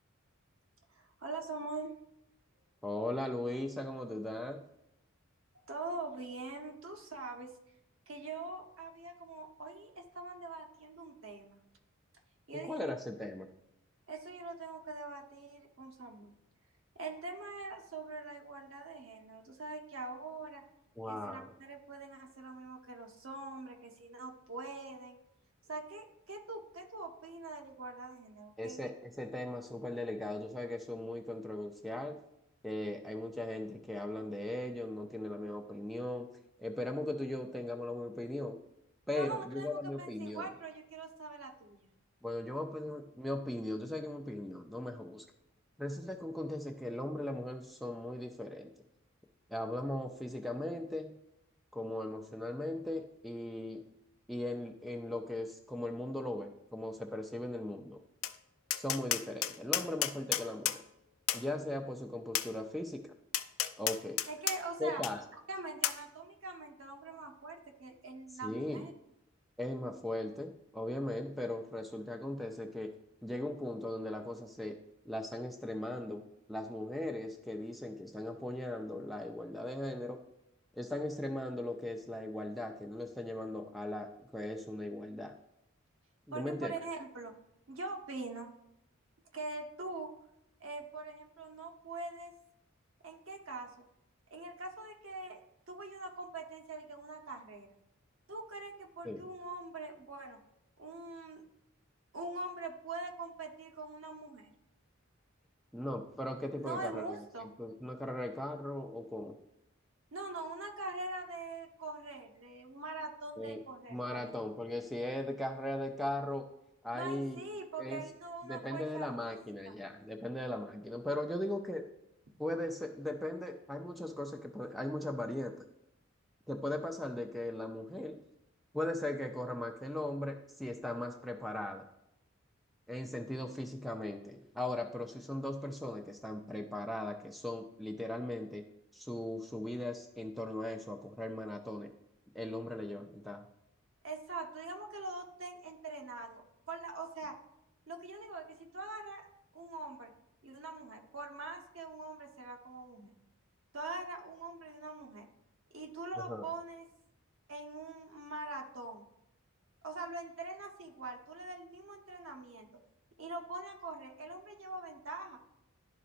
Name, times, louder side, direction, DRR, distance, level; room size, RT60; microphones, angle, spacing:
voice 1, 0.9-1.9 5.7-7.5 8.1-11.6 12.5-12.9 14.1-16.3 17.0-20.6 21.1-25.2 25.7-28.9 39.2-41.9 64.3-65.2 65.5-68.9 86.3-87.3 87.7-88.5 89.3-90.1 90.6-92.3 93.0-93.7 94.3-95.4 95.7-97.7 98.3-100.4 100.8-101.4 102.1-104.5 106.6-107.5 110.1-114.3 116.9-119.4 119.7-119.8 144.0-147.3 147.9-149.3 149.5-150.1 150.4-153.1 153.7-155.3 155.7-156.9 157.5-159.0 159.8-162.8 163.2-165.4, right 3 dB, 70° right, 3 dB, 1.0 m, -43 dB
voice 2, 2.8-4.6 12.5-13.5 21.0-21.5 28.6-32.2 32.6-36.3 36.6-38.6 39.1-40.5 42.2-45.3 45.8-48.7 49.5-51.2 51.7-53.8 54.3-58.0 58.7-60.8 61.3-63.1 63.8-64.2 64.8-65.2 68.4-68.9 69.6-72.9 73.2-74.8 75.1-76.2 76.5-80.2 80.7-85.3 86.3-86.7 99.0-99.3 105.7-107.2 107.6-109.4 113.4-113.6 113.9-116.5 116.8-117.4 117.8-118.0 118.4-121.8 122.4-125.6 126.5-128.2 128.7-131.9 132.9-138.6 138.9-141.9 142.3-143.4 156.2-156.5, left 1 dB, ahead, 2 dB, 0.4 m, -38 dB
Tap, 58.2-58.3 58.7-60.8 61.3-61.4 62.3-62.5 63.3-64.6 65.0-65.1 65.8-66.0, left 12 dB, 75° left, 0.4 m, -32 dB
11.0 x 4.0 x 2.5 m, 0.82 s
head